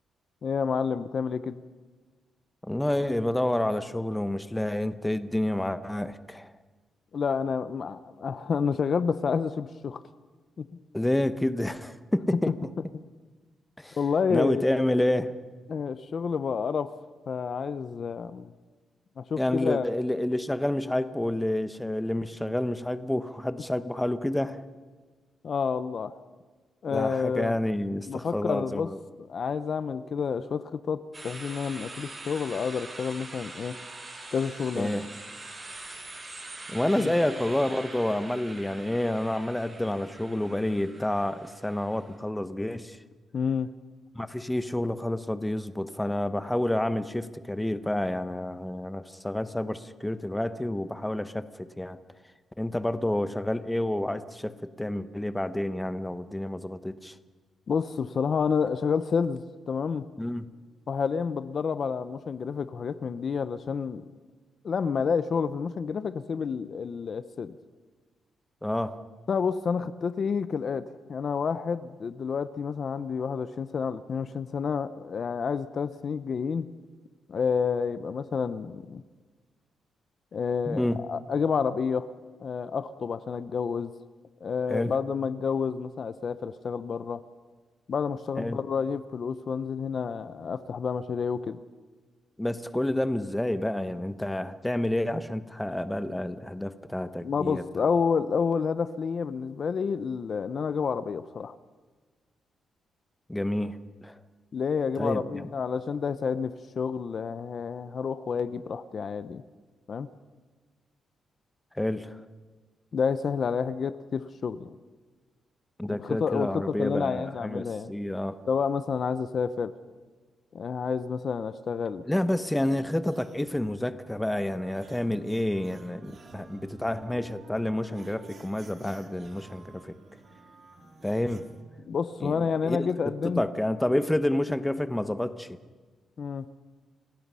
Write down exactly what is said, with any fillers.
ايه يا معلم بتعمل ايه كده؟ والله إيه، بدور على شغل ومش لاقي. انت ايه الدنيا معاك؟ لا انا مع... انا شغال بس عايز اسيب الشغل. ليه كده؟ ناوي والله. تعمل ايه؟ آه، الشغل بقى قرف. فعايز آه، اشوف يعني اللي, كده. اللي اللي شغال مش عاجبه واللي ش... اللي مش شغال مش عاجبه محدش عاجبه حاله كده. اه والله. ده حاجة أه يعني استغفر الله بفكر، العظيم. بص عايز اعمل كده شوية خطط بحيث ان انا لما اسيب الشغل اقدر اشتغل مثلا ايه كذا شغلانة. ايه، وانا زيك والله برضو عمال يعني ايه، انا عمال اقدم على شغل وبقالي بتاع السنة اهوت مخلص جيش. امم ما فيش ايه شغل خالص راضي يظبط، فانا بحاول اعمل شيفت كارير بقى يعني. انا شغال سايبر سيكيورتي دلوقتي وبحاول اشفت يعني. انت برضو شغال ايه وعايز تشفت تعمل ايه بعدين يعني لو الدنيا ما ظبطتش؟ بص بصراحة انا شغال سيلز تمام. امم وحاليا بتدرب على موشن جرافيك وحاجات من دي علشان لما الاقي شغل في الموشن جرافيك اسيب ال- ال- السيلز. اه. لا بص انا خطتي كالاتي، انا واحد دلوقتي مثلا عندي واحد وعشرين سنه ولا اتنين وعشرين سنه، يعني عايز الثلاث سنين الجايين آه، يبقى مثلا آه، امم اجيب عربيه، آه، اخطب عشان اتجوز، آه، حلو. بعد ما اتجوز مثلا اسافر اشتغل بره، بعد ما اشتغل حلو. بره اجيب فلوس وانزل هنا افتح بقى مشاريع وكده. بس كل ده مش ازاي بقى يعني؟ انت هتعمل ايه عشان تحقق بقى ال- الاهداف بتاعتك ما بص، ديت؟ اول اول هدف ليا بالنسبه لي ال- ان انا اجيب عربيه بصراحه. جميل. ليه اجيب طيب عربية؟ يعني. علشان ده هيساعدني في الشغل، آه، هروح واجي براحتي عادي. فاهم؟ حلو. ده هيسهل عليا حاجات كتير في الشغل يعني. ده كده والخطط كده والخطط عربية اللي انا عايز بقى حاجة اعملها يعني، أساسية اه. سواء مثلا عايز اسافر، آه، عايز مثلا اشتغل. لا بس يعني خططك ايه في المذاكرة بقى؟ يعني هتعمل ايه يعني؟ بتتع... ماشي هتتعلم موشن جرافيك وماذا بعد الموشن جرافيك؟ فاهم؟ بص هو انا يعني يعني انا جيت ايه قدمت. خطتك يعني؟ طب افرض الموشن جرافيك ما ظبطش؟ مم.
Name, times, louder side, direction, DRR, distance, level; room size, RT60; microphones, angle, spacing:
voice 1, 0.4-1.6 7.1-10.0 10.6-10.7 12.3-12.5 14.0-14.6 15.7-16.9 17.3-18.5 19.2-19.8 25.4-26.2 26.8-27.6 28.1-28.9 29.2-33.8 34.3-35.0 37.0-37.1 43.3-43.7 57.7-60.0 60.9-64.0 64.6-67.5 69.3-76.7 77.3-79.0 80.3-82.1 82.4-83.9 84.4-87.2 87.9-91.6 97.2-101.6 104.5-109.4 109.9-110.1 112.9-114.8 115.9-117.9 118.5-119.7 120.5-122.0 131.8-133.4 136.2-136.5, left 6 dB, 45° left, 14 dB, 0.7 m, -29 dB
voice 2, 2.6-6.5 10.9-12.5 13.8-14.0 14.3-15.3 19.4-24.6 26.9-29.0 34.7-35.1 36.7-43.0 44.1-52.0 52.6-57.1 60.2-60.4 68.6-68.9 80.7-81.0 84.7-84.9 88.4-88.6 92.4-97.9 103.3-104.2 105.0-105.5 111.7-112.2 115.8-118.4 122.1-130.0 131.0-131.5 132.2-135.5, left 1 dB, 5° left, 12 dB, 0.8 m, -29 dB
sound 1, 31.1-42.1, right 2 dB, 25° right, 6.4 m, -44 dB
sound 2, 123.1-131.4, right 4 dB, 40° right, 1.7 m, -53 dB
Wind instrument woodwind instrument, 124.1-131.9, right 3 dB, 65° right, 4.1 m, -54 dB
29.0 x 16.5 x 5.6 m, 1.4 s
cardioid pair, 135°, 0 cm